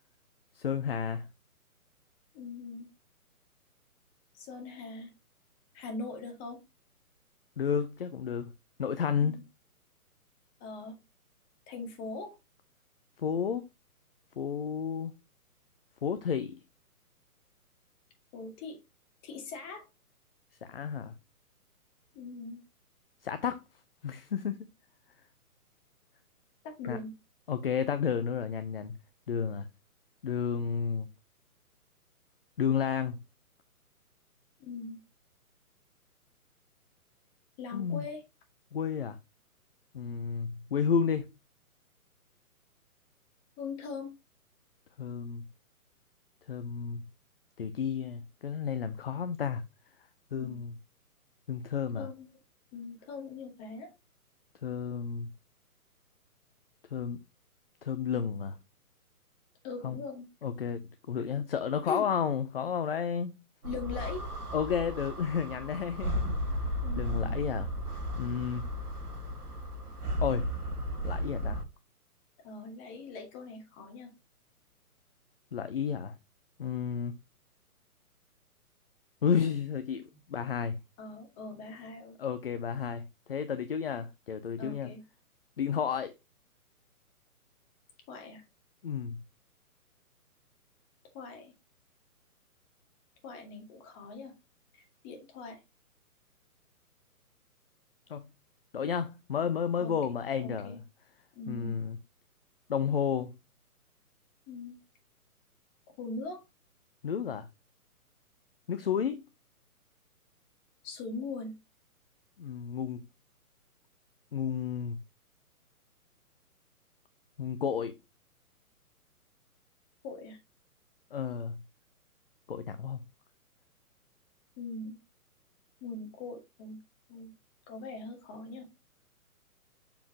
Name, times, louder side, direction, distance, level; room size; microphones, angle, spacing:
voice 1, 0.5-1.3 7.6-8.5 8.8-9.4 13.2-13.6 14.4-15.1 16.0-16.6 20.7-21.1 23.2-23.6 24.0-24.6 26.9-27.0 27.5-28.9 29.3-29.7 30.2-31.1 32.6-33.2 37.7-38.0 38.7-39.2 39.9-41.3 45.0-45.4 46.5-47.1 47.6-49.6 50.3-50.8 51.5-52.1 54.6-55.3 56.9-57.2 57.8-58.6 59.8-60.0 60.4-63.4 64.5-66.4 67.0-67.7 68.2-68.6 70.2-70.5 71.0-71.6 75.5-76.1 76.6-77.1 79.2-80.8 82.2-84.9 85.6-86.1 88.8-89.2 98.1-98.3 98.7-100.8 101.5-102.0 102.7-103.3 107.0-107.5 108.7-109.2 112.4-113.0 114.3-115.0 117.4-118.0 121.1-121.6 122.5-123.0, left 7 dB, 40° left, 0.8 m, -32 dB
voice 2, 2.3-2.9 4.3-5.1 5.7-6.6 9.2-9.4 10.6-11.0 11.7-12.4 18.3-18.8 19.2-19.9 22.1-22.6 26.6-27.1 34.6-35.0 37.6-38.2 43.6-44.1 50.3-50.6 51.9-52.3 52.7-53.9 59.6-60.2 61.2-61.3 61.8-62.0 63.6-64.3 66.8-67.4 72.4-74.1 81.0-82.4 84.6-85.0 88.1-88.4 91.1-91.5 93.2-94.3 94.7-95.6 99.8-99.9 100.4-100.8 101.4-101.7 104.5-104.8 106.0-106.4 110.8-111.5 120.0-120.4 124.6-125.0 125.8-126.8 127.1-127.3 127.7-128.7, left 3 dB, 20° left, 2.1 m, -41 dB
sound 1, 63.6-71.6, equal, 80° right, 1.8 m, -34 dB
7.1 x 7.0 x 2.9 m
figure-of-eight pair, 130°, 45 cm